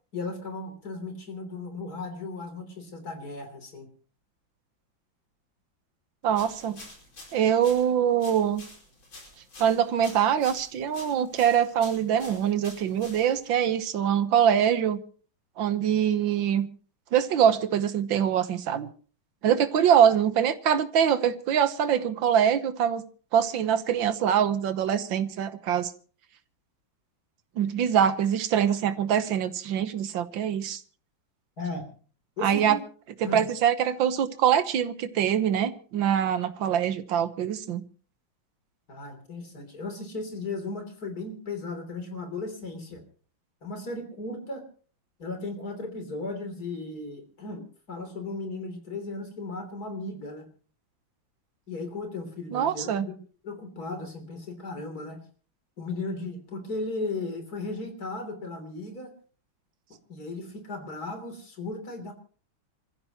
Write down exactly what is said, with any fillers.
E ela ficava transmitindo do- no rádio as notícias da guerra, assim. Nossa, eu. Falando de documentário, eu assistia um que era falando de demônios. Eu fiquei, meu Deus, que é isso? É um colégio onde. Você gosta de coisas assim de terror, assim, sabe? Mas eu fiquei curiosa, não foi nem por causa do terror, eu fiquei curiosa de saber que o colégio tava possuindo as crianças lá, os adolescentes, né, no caso. Muito bizarro, coisas estranhas assim acontecendo. Eu disse, gente do céu, o que é isso? É. Esse Aí a, filme. até Ah, parece sério que era o surto coletivo que teve, né? Na, na colégio e tal, coisa assim. ah, interessante. Eu assisti esses dias uma que foi bem pesada, também chama Adolescência. É uma série curta, ela tem quatro episódios e fala sobre um menino de treze anos que mata uma amiga, né? E aí, como eu tenho um filho de doze anos, eu Nossa, fiquei preocupado, assim, pensei, caramba, né? O menino de. Porque ele foi rejeitado pela amiga, e aí ele fica bravo, surta e dá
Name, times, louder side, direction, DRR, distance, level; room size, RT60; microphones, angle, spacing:
voice 1, 0.1-3.9 31.6-31.9 32.4-32.8 33.2-33.4 38.9-43.0 43.6-44.6 45.2-50.5 51.7-53.2 53.4-55.2 55.8-59.1 60.1-62.1, left 3 dB, 50° left, 6 dB, 3.7 m, -36 dB
voice 2, 6.2-6.8 7.3-8.6 9.6-15.0 15.6-16.7 17.1-18.9 19.4-23.0 23.3-25.9 27.6-30.8 32.4-32.8 33.2-37.8 52.5-53.1, right 9 dB, 75° right, 11 dB, 1.8 m, -24 dB
sound 1, 6.3-13.5, left 2 dB, 80° left, 6.0 m, -48 dB
27.0 x 14.5 x 3.0 m, 0.41 s
omnidirectional pair, 2.1 m